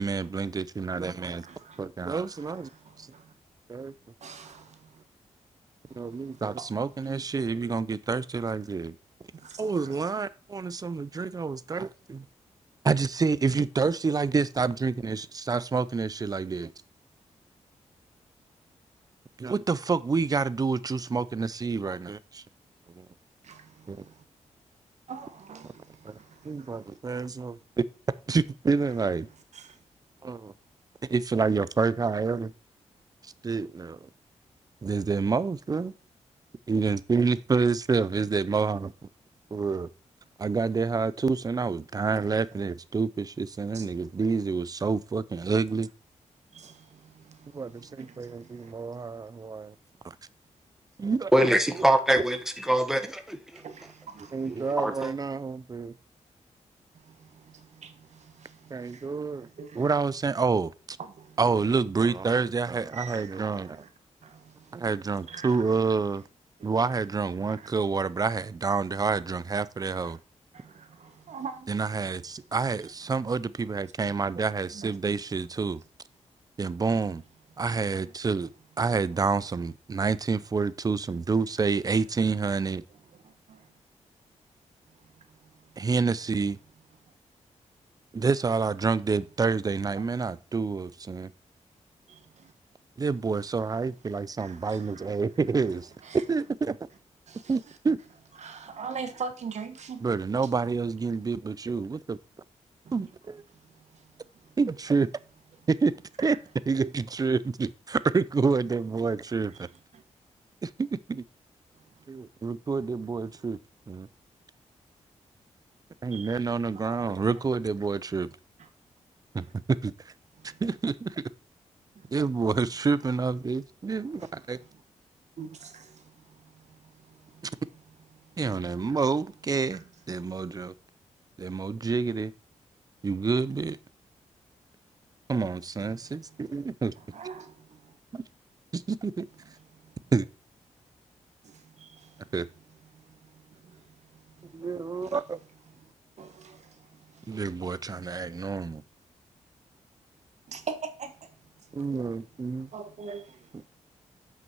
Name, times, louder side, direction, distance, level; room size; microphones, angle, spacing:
voice 1, 0.0-1.4 1.8-2.7 3.0-3.1 3.7-3.9 6.0-9.0 9.6-12.3 12.8-16.7 19.4-22.4 23.0-23.1 23.9-24.1 26.0-26.1 26.4-27.6 28.3-29.3 30.2-30.5 31.1-32.5 33.2-34.1 34.8-35.9 36.7-38.9 39.5-39.9 40.4-45.9 47.5-49.7 50.0-50.1 51.0-51.5 54.3-55.9 58.7-59.5 59.7-60.7 61.4-63.8 64.7-66.2 66.6-70.2 71.7-75.8 76.6-77.2 77.6-78.5 78.8-82.8 85.8-86.6 88.1-91.3 93.0-96.8 97.5-98.0 100.0-102.2 102.9-103.4 104.6-105.1 105.7-105.9 106.2-106.4 106.7-109.7 110.6-111.2 112.1-113.6 113.9-114.1 116.0-118.4 119.3-120.1 120.4-121.2 122.1-124.6 128.4-130.7 131.4-132.3 133.0-133.8 135.3-136.9 138.1-138.2 138.7-139.3 140.1-140.3 142.3-142.5 144.5-145.4 147.3-148.8 151.7-152.7, right 4 dB, 30° right, 0.5 m, -28 dB
voice 2, 1.4-1.8 2.3-3.3 4.2-5.0 5.9-6.7 9.3-9.7 23.4-24.2 25.1-27.0 29.5-29.8 43.7-44.1 46.5-48.7 53.5-54.7 56.9-59.9 61.0-61.4 62.9-63.9 64.2-64.9 65.2-65.7 66.7-66.8 67.5-67.7 70.0-70.2 70.5-71.7 74.3-74.4 74.7-75.1 83.2-83.7 85.2-85.6 92.1-92.5 94.4-95.2 96.0-96.2 97.3-97.6 98.4-100.0 102.8-103.0 103.6-104.1 104.4-104.5 109.5-109.6 109.9-110.0 112.0-112.1 116.1-116.4 116.7-117.2 120.4-120.6 121.9-122.1 124.2-124.3 125.4-127.6 128.1-128.4 136.0-136.1 136.4-136.5 137.0-137.9 139.7-139.9 141.4-142.3 142.9-144.7 145.0-145.2 146.2-147.7 148.2-148.5 150.5-151.3 152.7-153.5, right 5 dB, 70° right, 1.3 m, -44 dB
voice 3, 51.3-53.6 54.8-55.1, right 1 dB, 5° right, 1.2 m, -24 dB
8.0 x 5.9 x 4.6 m
cardioid pair, 95°, 12 cm